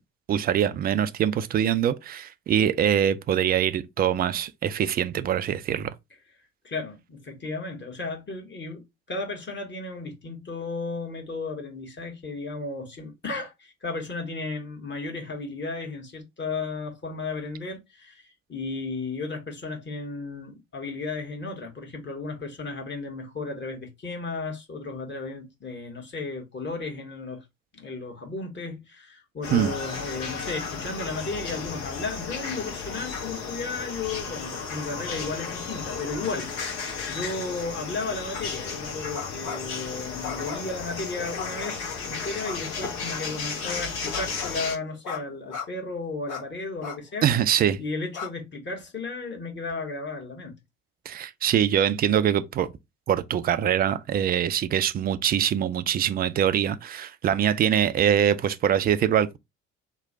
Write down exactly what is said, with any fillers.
usaría menos tiempo estudiando y eh, podría ir todo más eficiente, por así decirlo. Claro, efectivamente. O sea, tú- y cada persona tiene un distinto método de aprendizaje, digamos, siem- cada persona tiene mayores habilidades en cierta forma de aprender y otras personas tienen habilidades en otras. Por ejemplo, algunas personas aprenden mejor a través de esquemas, otros a través de, no sé, colores en los, en los apuntes, otros, eh, no sé, escuchando la materia y algunos hablando. Yo en lo personal, como estudiaba, yo, bueno, mi carrera igual es distinta, pero igual. Yo hablaba la materia, yo eh, veía la materia una vez entera y después como que comenzaba a explicársela, no sé, al, al perro o a la pared o a lo que sea, Sí. y el hecho de explicársela me quedaba grabada en la mente. Sí, yo entiendo que por, por tu carrera eh, sí que es muchísimo, muchísimo de teoría. La mía tiene, eh, pues por así decirlo,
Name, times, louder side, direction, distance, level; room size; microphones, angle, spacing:
voice 1, 0.3-5.9 29.5-29.7 47.2-47.8 51.1-52.7 53.1-59.4, right 9 dB, 25° right, 0.3 m, -23 dB
voice 2, 6.6-27.4 27.7-47.3 47.8-50.6, left 3 dB, 25° left, 1.4 m, -34 dB
sound 1, 29.4-44.7, left 5 dB, 65° left, 1.1 m, -34 dB
sound 2, 39.1-39.7 40.2-40.8 41.4-42.0 42.4-42.6 44.1-44.6 45.0-45.2 45.5-45.6 46.3-46.4 46.8-47.0 47.5-47.6 48.1-48.3, left 6 dB, 45° left, 1.4 m, -36 dB
3.0 x 2.3 x 4.0 m
figure-of-eight pair, 50°, 41 cm